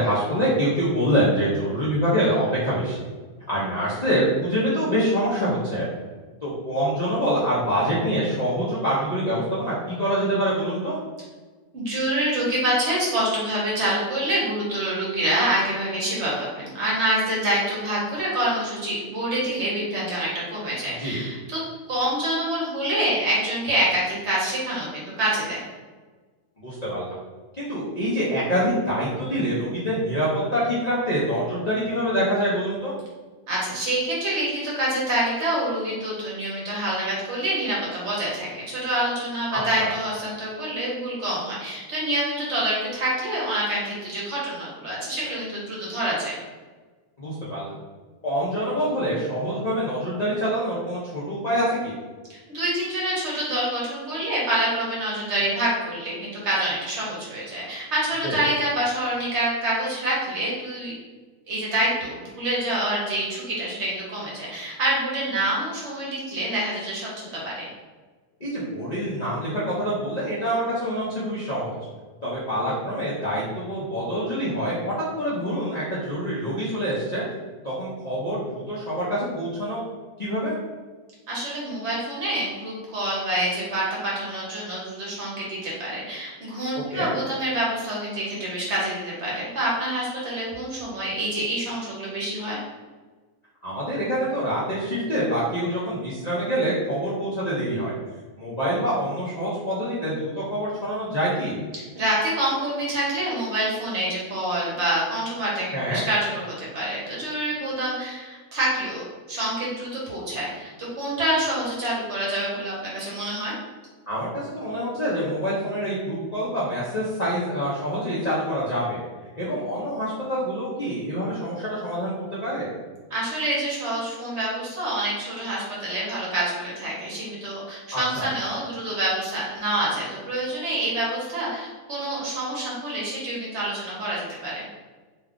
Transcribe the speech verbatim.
হাসপাতালে কেউ কেউ বললেন যে জরুরি বিভাগে অপেক্ষা বেশি আর নার্সদের খুঁজে পেতেও বেশ সমস্যা হচ্ছে। তো কম জনবল আর বাজেট নিয়ে সহজ ও কার্যকরী ব্যবস্থাপনা কি করা যেতে পারে বলুন তো? জরুরি রোগী বাছাই স্পষ্টভাবে চালু করলে গুরুতর রোগীরা আগেভাগে সেবা পাবেন, আর নার্সদের দায়িত্ব ভাগ করে কর্মসূচি বোর্ডে দিলে বিভ্রান্তি অনেকটা কমে যায়। জি। তো কম জনবল হলে একজনকে একাধিক কাজ শেখানো কিন্তু কাজে দেয়। বুঝতে পারলাম। কিন্তু এই যে একাধিক দায়িত্ব দিলে রোগীদের নিরাপত্তা ঠিক রাখতে নজরদারি কিভাবে দেখা যায় বলুন তো? আচ্ছা, সেই ক্ষেত্রে লিখিত কাজের তালিকা ও রোগীর তথ্য নিয়মিত হালনাগাদ করলে নিরাপত্তা বজায় থাকে। ছোট আলোচনা বা আচ্ছা। দায়িত্ব হস্তান্তর করলে ভুল কম হয়। তো নিয়মিত তদারকি থাকলে অনাকাঙ্ক্ষিত যে ঘটনাগুলো আছে সেগুলো কিন্তু দ্রুত ধরা যায়। বুঝতে পারলাম। কম জনবল হলে সহজভাবে নজরদারি চালানোর কোনো ছোট উপায় আছে কি? দুই তিন জনের ছোট দল গঠন করলে পালাক্রমে নজরদারি ভাগ করলে কিন্তু কাজ অনেকটা সহজ হয়ে যায়। আর ছোট বেশ। তালিকা বা স্মরণিকা কাগজ রাখলে দুই এই যে দায়িত্ব ভুলে যাওয়ার যে ঝুঁকিটা সেটা কিন্তু কমে যায়। আর বোর্ডের নাম ও সময় লিখলে দেখা যায় যে স্বচ্ছতা বাড়ে। এই যে বোর্ডের নাম লেখার কথাটা বললেন, এটা আমার কাছে মনে হচ্ছে খুবই সহজ। তবে পালাক্রমে দায়িত্ববোধ বদল যদি হয়, হঠাৎ করে ধরুন একটা জরুরি রোগী চলে এসেছে, তখন খবর দ্রুত সবার কাছে পৌঁছানো কিভাবে? আসলে মোবাইল ফোনে গ্রুপ কল বা এই যে বার্তা পাঠানোর জন্য দ্রুত সংকেত দিতে পারে। ঘন্টি ওকে। বা বোতামের ব্যবস্থাও কিন্তু এক্ষেত্রে বেশ কাজে দিতে পারে। বা আপনার হাসপাতালে কোন সময় এই যে এই সমস্যাগুলো বেশি হয়? আমাদের এখানে তো রাতের শিফটে বা কেউ যখন বিশ্রামে গেলে খবর পৌঁছাতে দেরি হয়। মোবাইল বা অন্য সহজ পদ্ধতিতে দ্রুত খবর ছড়ানো যায় কি? রাতে কম কর্মী থাকলে মোবাইল ফোনে যে কল বা কণ্ঠবার্তা কিন্তু হ্যাঁ। বেশ কার্যকর হতে পারে। তো জরুরি বোতাম থাকলেও সংকেত দ্রুত পৌঁছায়। তো কোনটা সহজে চালু করা যাবে বলে আপনার কাছে মনে হয়? আমার কাছে তো মনে হচ্ছে যে মোবাইল ফোনের এই গ্রুপ কল বা মেসেজ সাইজ সহজেই চালু করা যাবে। এবং অন্য হাসপাতালগুলোও কি এভাবে সমস্যাটা সমাধান করতে পারে? আসলে এই যে সহজ ফোন ব্যবস্থা অনেক ছোট হাসপাতালে ভালো কাজ করে থাকে। সীমিত আচ্ছা। সংস্থানেও দ্রুত ব্যবস্থা নেওয়া যায়। তো প্রয়োজনে এই ব্যবস্থা কোনো সমস্যা হলে সেটিও কিন্তু আলোচনা করা যেতে পারে।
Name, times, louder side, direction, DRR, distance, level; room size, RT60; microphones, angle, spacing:
voice 1, 0.0-3.0 3.5-5.9 6.4-11.0 21.0-21.2 26.6-27.1 27.6-32.9 39.5-39.9 47.2-47.7 48.2-51.9 58.2-58.4 68.4-71.8 72.2-77.2 77.6-79.8 80.2-80.5 86.7-87.1 93.6-97.9 98.4-101.6 105.7-106.0 114.1-119.0 119.4-122.7 127.9-128.3, equal, 45° left, -9 dB, 0.5 m, -25 dB
voice 2, 11.7-21.6 21.9-25.6 33.5-46.4 52.3-60.9 61.5-67.7 81.3-92.6 101.7-109.0 109.3-110.7 111.0-113.5 123.1-134.7, right 1 dB, 55° right, -5 dB, 1.1 m, -26 dB
2.9 x 2.3 x 3.6 m, 1.3 s
omnidirectional pair, 1.6 m